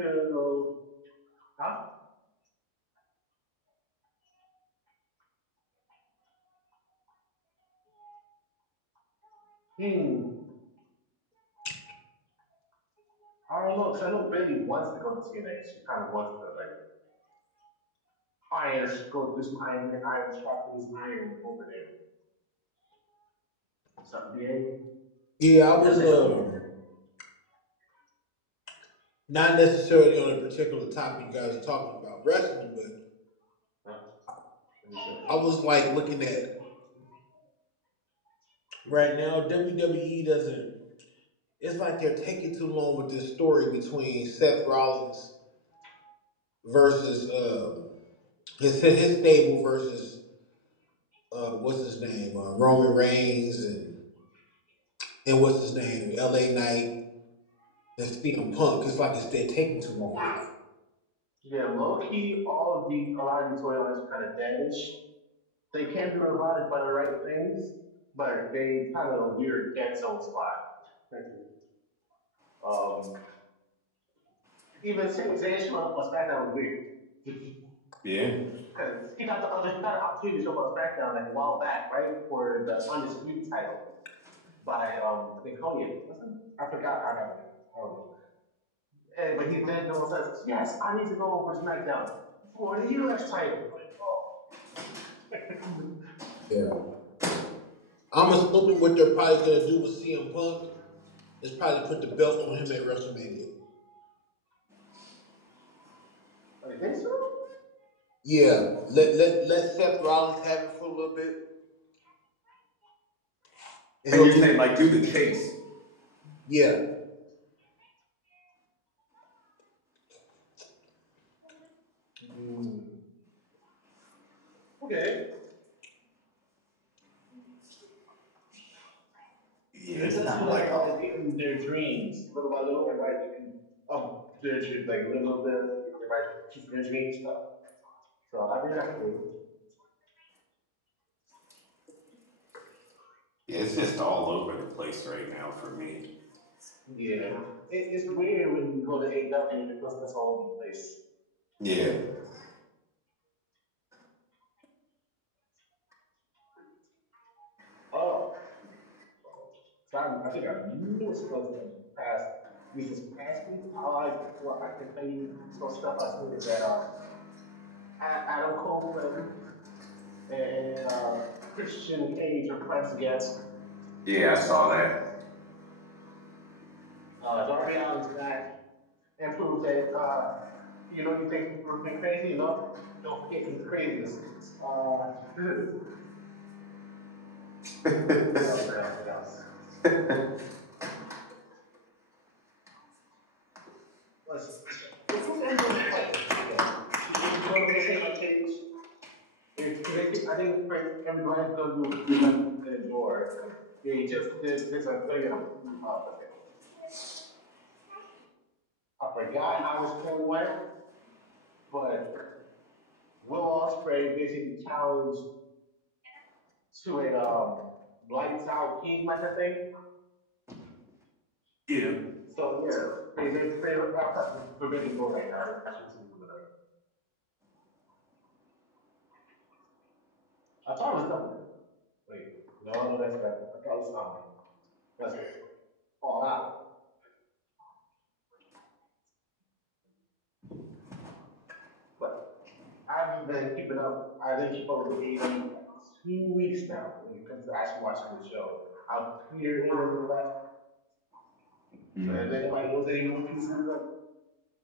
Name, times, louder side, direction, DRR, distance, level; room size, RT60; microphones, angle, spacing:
voice 1, 0.0-0.6 1.6-1.7 8.0-8.2 9.2-9.4 9.8-10.2 11.6-12.0 13.4-16.7 18.5-21.9 24.1-24.7 25.8-26.3 31.2-31.3 33.8-34.0 34.8-35.4 36.6-36.7 38.8-39.0 45.8-46.1 60.1-60.4 61.4-64.9 65.7-67.5 68.1-70.6 71.1-71.2 72.6-73.1 74.8-76.7 77.3-77.5 78.7-83.8 84.6-85.9 86.2-87.4 87.7-88.0 89.1-92.1 92.5-94.2 95.3-96.1 98.2-98.4 106.6-107.3 118.3-118.4 121.4-121.5 122.2-122.9 124.8-125.2 128.5-129.3 129.9-133.5 133.9-134.1 134.4-136.2 136.5-137.4 137.8-137.9 138.3-139.2 143.0-143.1 146.9-147.3 147.7-150.9 151.8-151.9 157.9-158.2 159.9-161.7 162.0-162.2 162.7-164.1 164.4-165.3 165.6-166.8 168.0-169.2 170.3-171.2 171.5-173.2 177.2-178.4 179.2-180.3 180.9-182.5 183.0-184.2 184.6-185.6 188.4-189.4 194.3-194.5 195.1-196.2 196.5-196.6 197.2-198.6 199.6-202.3 202.6-203.3 203.8-206.3 206.7-206.9 207.9-208.0 209.0-210.5 211.7-212.0 213.2-215.1 216.7-217.6 218.0-219.6 222.4-222.9 223.2-225.5 225.7-226.4 230.6-231.3 232.1-232.2 232.6-233.3 233.6-234.2 235.0-235.3 236.0-236.5 242.0-242.1 242.9-243.9 244.2-245.4 246.0-248.5 248.9-249.0 249.3-250.2 252.1-253.8, left 1 dB, 30° right, -3 dB, 1.9 m, -31 dB
voice 2, 25.4-26.6 29.3-32.9 35.3-36.4 38.9-40.6 41.6-45.3 46.6-47.8 48.6-50.1 51.3-53.9 55.3-56.8 58.0-60.3 96.5-96.8 98.1-100.5 101.4-103.4 108.2-111.3 113.6-113.8 114.0-114.5 116.5-116.8, left 1 dB, 60° left, 3 dB, 1.6 m, -24 dB
voice 3, 78.0-78.4 94.7-95.1 95.6-95.7 96.2-96.5 97.2-97.5 104.9-105.1 114.1-115.5 129.7-130.9 138.7-138.8 143.5-146.0 147.3-147.4 151.6-151.9 165.5-165.6 166.4-166.7 167.2-168.0 169.1-169.2 169.6-170.3 170.8-171.2 173.2-173.3 173.6-174.9 175.4-177.2 177.6-177.7 180.7-181.0 183.0-183.1 184.5-184.6 185.7-185.8 186.1-188.9 189.3-191.2 194.7-194.9 195.5-196.4 197.0-198.1 199.0-199.1 199.8-200.0 202.0-202.3 203.4-203.5 206.9-207.2 209.7-209.9 210.4-210.5 221.7-221.9 225.4-225.7 240.5-240.6 241.0-241.1 245.2-245.3 249.7-249.9 252.0-252.5, equal, ahead, -5 dB, 2.8 m, -29 dB
12.5 x 6.4 x 4.1 m, 0.93 s
omnidirectional pair, 1.6 m